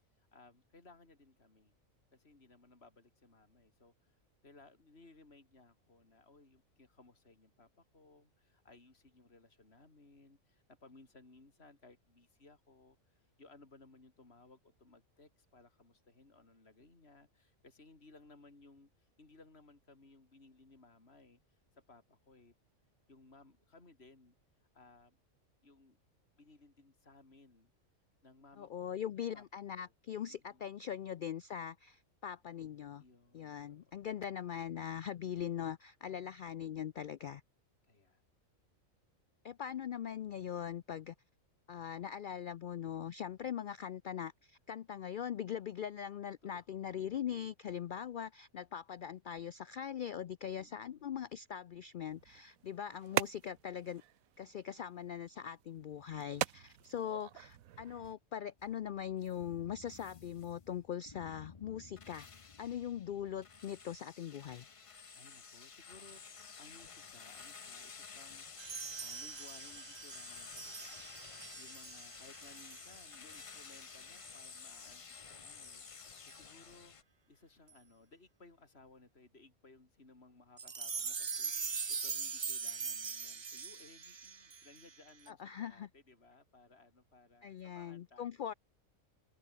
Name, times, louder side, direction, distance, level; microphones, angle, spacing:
voice 1, 0.1-1.7 2.1-22.5 23.1-24.3 24.6-25.2 25.6-26.0 26.4-27.7 28.2-29.9 30.3-30.7 33.0-33.9 37.8-38.2 46.4-46.7 50.6-51.1 56.8-57.2 65.1-71.0 71.6-88.6, left 3 dB, 50° left, 4.0 m, -61 dB
voice 2, 28.6-33.0 33.3-37.4 39.4-41.1 41.7-54.0 54.4-62.3 62.6-64.7 85.3-85.9 87.4-88.5, left 9 dB, 85° left, 0.4 m, -41 dB
sound 1, 52.1-58.2, right 12 dB, 85° right, 1.2 m, -42 dB
sound 2, 58.6-77.0, left 5 dB, 35° left, 0.6 m, -53 dB
sound 3, 68.6-73.0 73.3-73.5 74.2-74.3 75.6-75.7 76.3-76.4 77.7-77.8 80.6-85.3, right 5 dB, 45° right, 0.3 m, -42 dB
omnidirectional pair, 1.4 m